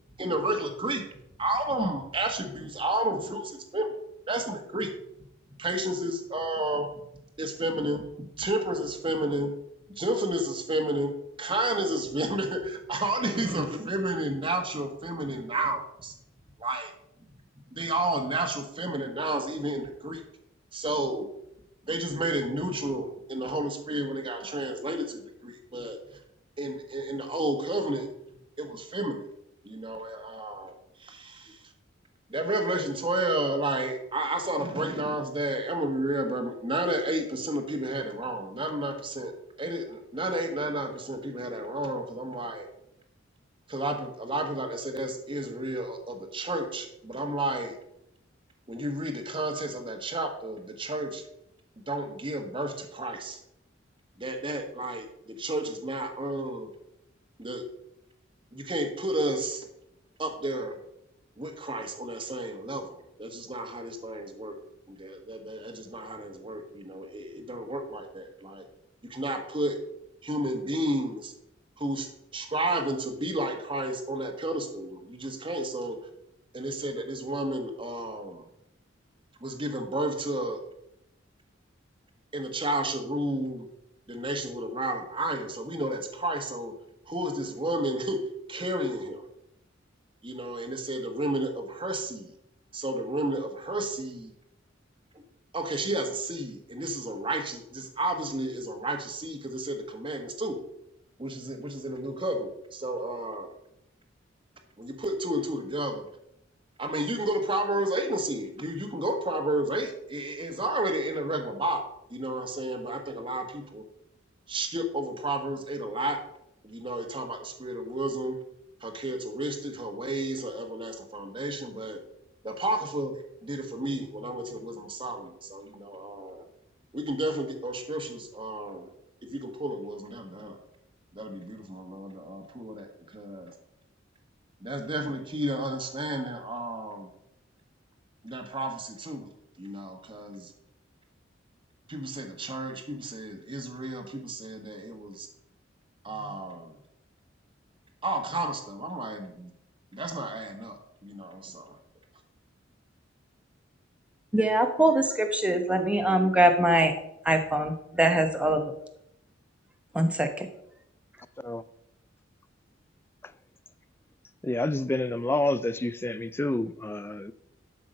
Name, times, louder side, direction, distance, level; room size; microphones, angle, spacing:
voice 1, 0.2-1.0 1.4-3.9 4.3-4.9 5.6-6.9 7.4-9.5 10.0-11.1 11.4-16.1 16.6-16.9 17.7-20.2 20.7-21.3 21.9-26.0 26.6-28.1 28.6-29.2 29.6-30.7 31.0-31.6 32.3-39.3 39.6-42.7 43.7-47.7 48.7-51.2 51.9-53.4 54.2-56.7 57.4-57.6 58.5-59.6 60.2-60.8 61.4-64.6 64.9-68.7 69.1-69.8 70.2-71.3 71.8-72.1 72.3-76.0 76.5-78.4 79.4-80.6 82.3-83.7 84.1-86.7 87.1-88.2 88.5-89.2 90.2-92.3 92.7-94.3 95.5-100.6 101.2-103.5 104.8-106.0 106.8-111.8 112.1-113.8 114.5-116.2 116.6-118.4 118.8-122.0 122.4-123.1 123.4-126.4 126.9-128.9 129.2-130.6 131.1-133.5 134.6-137.1 138.2-139.3 139.6-140.5 141.9-145.3 146.0-146.7 148.0-149.5 149.9-151.7, right 1 dB, 25° right, 1.4 m, -31 dB
voice 2, 154.3-156.9 157.2-158.6 159.9-160.5, right 1 dB, 5° right, 0.9 m, -23 dB
voice 3, 164.4-167.3, left 1 dB, 10° left, 0.3 m, -28 dB
12.0 x 5.8 x 5.2 m
head